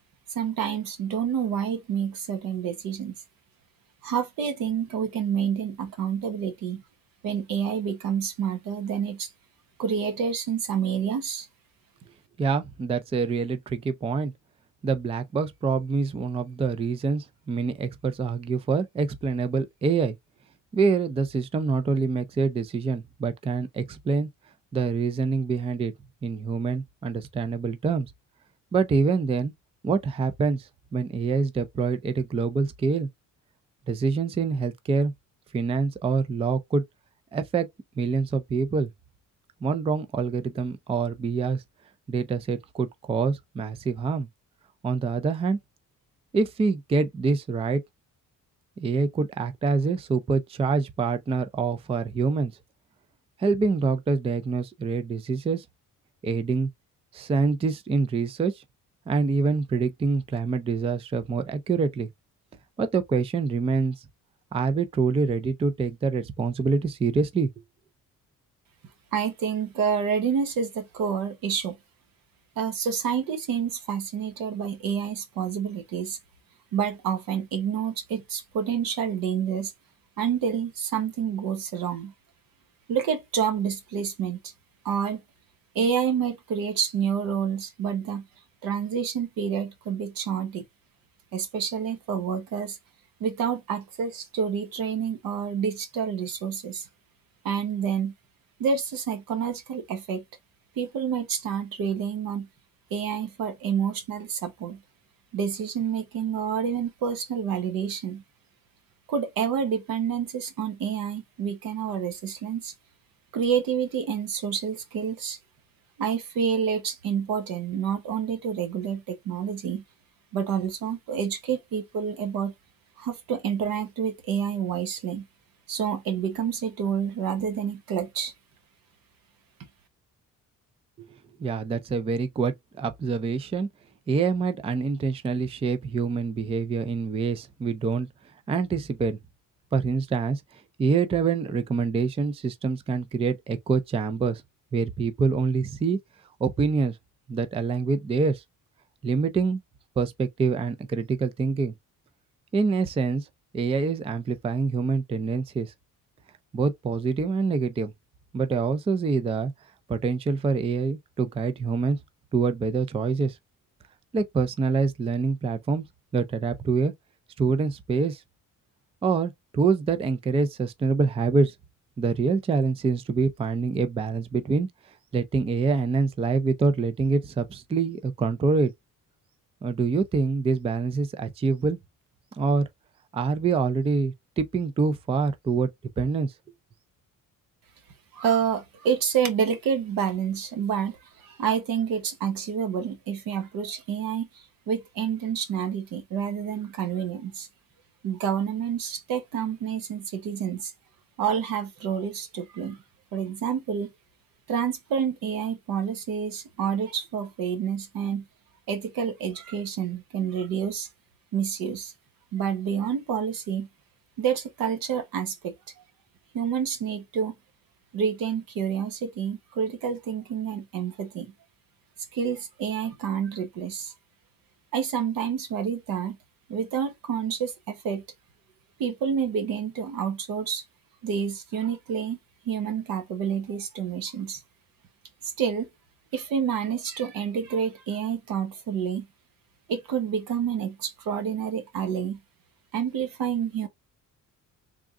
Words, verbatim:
Sometimes don't know why it makes certain decisions. How do you think we can maintain accountability when A I becomes smarter than its creators in some areas? Yeah, that's a really tricky point. The black box problem is one of the reasons many experts argue for explainable A I, where the system not only makes a decision but can explain the reasoning behind it in human understandable terms. But even then, what happens when A I is deployed at a global scale? Decisions in healthcare, finance, or law could affect millions of people. One wrong algorithm or biased dataset could cause massive harm. On the other hand, if we get this right, A I could act as a supercharged partner of our humans, helping doctors diagnose rare diseases, aiding scientists in research, and even predicting climate disaster more accurately. But the question remains, are we truly ready to take the responsibility seriously? I think uh, readiness is the core issue. Uh, society seems fascinated by A I's possibilities, but often ignores its potential dangers until something goes wrong. Look at job displacement. Or A I might create new roles, but the transition period could be chaotic, especially for workers without access to retraining or digital resources. And then there's the psychological effect. People might start relying on A I for emotional support, decision making, or even personal validation. Could our dependencies on A I weaken our resilience, creativity, and social skills? I feel it's important not only to regulate technology but also to educate people about how to interact with A I wisely so it becomes a tool rather than a clutch. Yeah, that's a very good observation. A I might unintentionally shape human behavior in ways we don't anticipate. For instance, A I driven recommendation systems can create echo chambers where people only see opinions that align with theirs, limiting perspective and critical thinking. In a sense, A I is amplifying human tendencies, both positive and negative. But I also see the potential for A I to guide humans toward better choices, like personalized learning platforms that adapt to a student's pace or tools that encourage sustainable habits. The real challenge seems to be finding a balance between letting A I enhance life without letting it subtly uh, control it. Uh, do you think this balance is achievable, or are we already tipping too far toward dependence? Uh, it's a delicate balance, but I think it's achievable if we approach A I with intentionality rather than convenience. Governments, tech companies, and citizens all have roles to play. For example, transparent A I policies, audits for fairness, and ethical education can reduce misuse. But beyond policy, there's a culture aspect. Humans need to retain curiosity, critical thinking, and empathy, skills A I can't replace. I sometimes worry that without conscious effort, people may begin to outsource these uniquely human capabilities to machines. Still, if we manage to integrate A I thoughtfully, it could become an extraordinary ally, amplifying human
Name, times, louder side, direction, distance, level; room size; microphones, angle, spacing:
voice 1, 0.3-3.1 4.0-6.8 7.2-9.3 9.8-11.5 69.1-71.8 72.6-76.2 76.7-79.7 80.2-82.1 82.9-84.5 84.8-85.2 85.7-88.3 88.6-90.6 91.3-92.8 93.2-96.9 97.4-98.1 98.6-100.2 100.8-102.5 102.9-104.8 105.3-108.2 109.1-112.7 113.3-115.4 116.0-119.8 120.3-122.5 123.0-125.3 125.7-128.3 188.1-197.5 198.0-200.7 201.2-202.8 203.1-203.9 204.5-208.2 208.7-210.9 211.3-211.9 212.3-213.7 214.2-215.5 216.3-217.3 217.9-221.3 222.1-223.9 224.7-226.2 226.5-228.0 228.8-230.6 231.0-232.2 232.4-234.4 235.4-235.7 236.1-239.1 239.7-242.2 242.7-243.7, right 7 dB, 85° right, 1.2 m, -28 dB
voice 2, 12.4-14.3 14.8-20.2 20.7-24.3 24.7-25.9 26.2-28.1 28.7-29.5 29.8-33.1 33.9-35.1 35.5-36.8 37.3-37.7 38.0-38.9 39.6-41.6 42.1-44.3 44.8-45.6 46.3-47.8 48.8-52.5 53.4-55.6 56.2-56.7 57.1-58.6 59.1-62.1 62.8-64.0 64.5-67.5 131.0-131.1 131.4-133.7 134.1-138.1 138.5-139.2 139.7-140.4 140.8-144.4 144.7-146.0 146.4-147.0 147.3-148.4 149.0-149.6 150.0-151.7 152.5-153.3 153.5-155.7 156.5-157.9 158.3-159.5 159.9-162.0 162.3-163.4 164.1-165.8 166.1-166.9 167.4-168.2 169.0-171.5 172.0-174.7 175.1-178.7 179.6-181.8 182.4-182.6 183.1-185.7 186.0-186.3, right 4 dB, 20° right, 0.3 m, -25 dB
3.6 x 2.3 x 3.6 m
cardioid pair, 155°, 34 cm